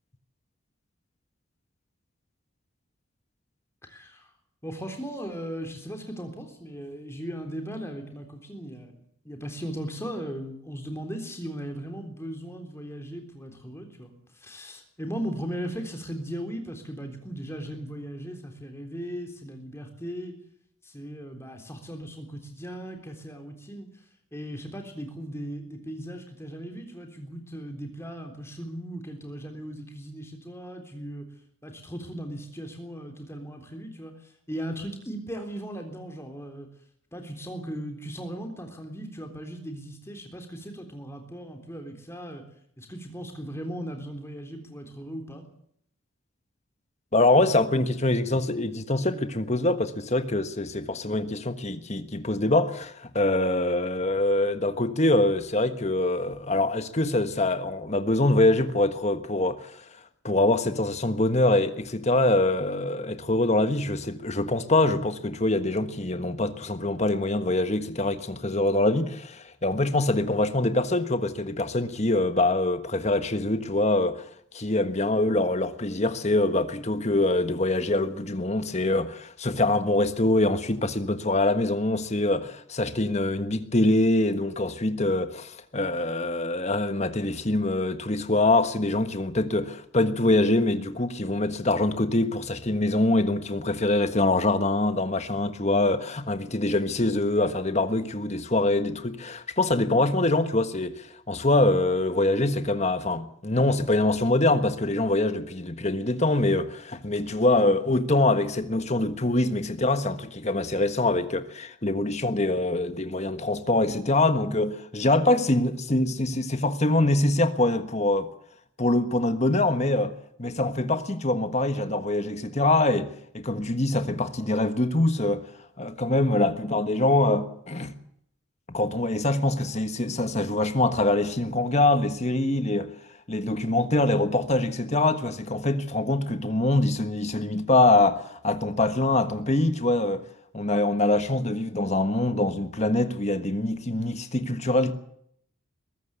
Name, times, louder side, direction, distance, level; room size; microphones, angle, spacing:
voice 1, 3.8-4.3 4.6-20.3 20.8-23.9 24.3-31.3 31.6-36.7 37.1-42.4 42.8-45.5, equal, 15° left, 3.6 m, -37 dB
voice 2, 47.1-59.8 60.2-74.3 74.5-118.3 118.8-120.1 120.4-125.4 125.8-127.9 128.7-132.9 133.3-140.3 140.5-144.9, left 2 dB, 35° left, 1.5 m, -24 dB
22.0 x 15.0 x 8.3 m
head